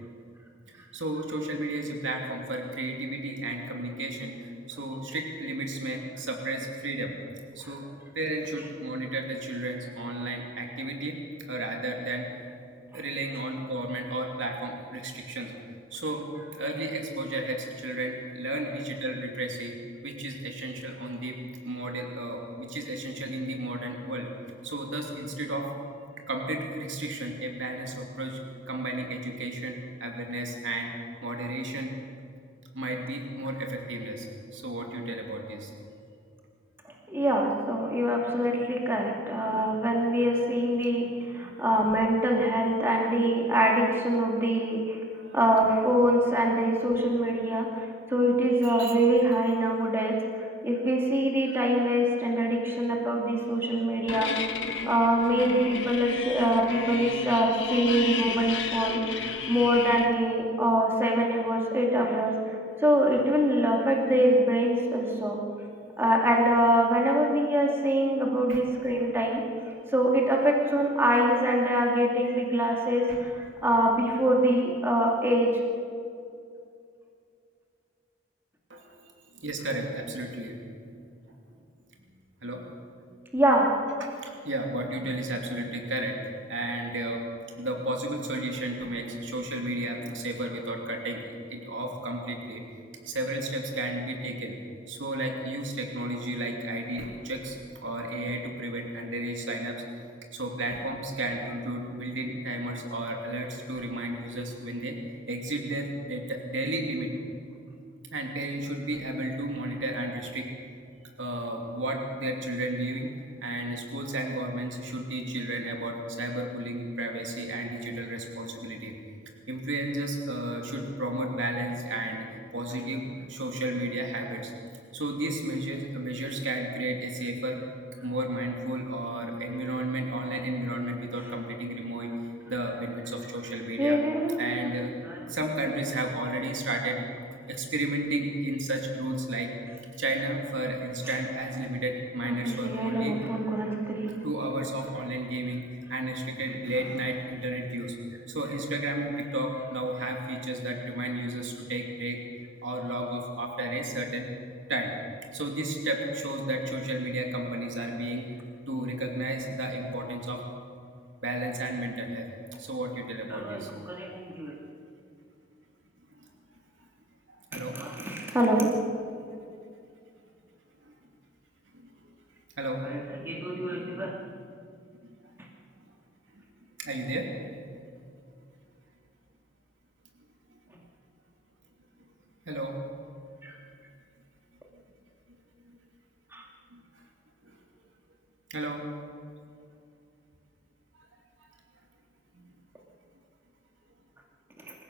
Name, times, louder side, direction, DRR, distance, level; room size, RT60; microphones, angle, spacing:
voice 1, 0.9-7.1 7.5-7.8 8.1-11.2 11.5-12.6 12.9-15.5 15.9-16.2 16.6-19.8 20.0-21.4 21.6-24.3 24.6-25.7 26.3-28.4 28.7-30.9 31.2-31.9 32.7-34.3 34.5-35.7 41.4-41.6 45.2-45.4 48.8-48.9 68.5-68.6 73.1-73.2 78.7-80.9 82.4-82.6 84.0-87.2 87.6-92.6 93.1-94.6 94.9-99.8 100.3-105.0 105.3-107.1 108.1-110.5 111.2-113.1 113.4-118.9 119.5-124.5 124.9-127.6 128.0-132.1 132.4-134.0 134.4-134.9 135.3-137.0 137.5-139.5 140.0-143.2 144.1-147.9 148.3-152.2 152.6-154.3 154.7-154.9 155.2-158.3 158.7-160.4 161.2-162.3 162.5-163.7 166.1-166.3 167.5-167.7 169.2-169.3 170.8-170.9 171.7-171.9 172.6-173.0 176.3-176.4 176.8-177.3 182.5-182.8 184.7-184.8 185.6-185.8 186.7-187.0 187.4-187.6 188.5-188.8 192.3-192.4, right 1 dB, 90° right, 2 dB, 2.9 m, -33 dB
voice 2, 37.1-45.0 45.3-54.3 54.8-65.4 66.0-69.4 69.9-75.5 83.3-83.7 133.8-134.6 135.0-135.2 142.2-144.1 163.3-164.5 167.5-168.7 172.8-174.1 183.4-183.5 186.3-186.4, equal, 10° right, -1 dB, 2.5 m, -25 dB
Squeaky Iron Door, 54.1-60.1, left 4 dB, 80° left, 1.6 m, -32 dB
27.0 x 15.5 x 6.8 m, 2.4 s
head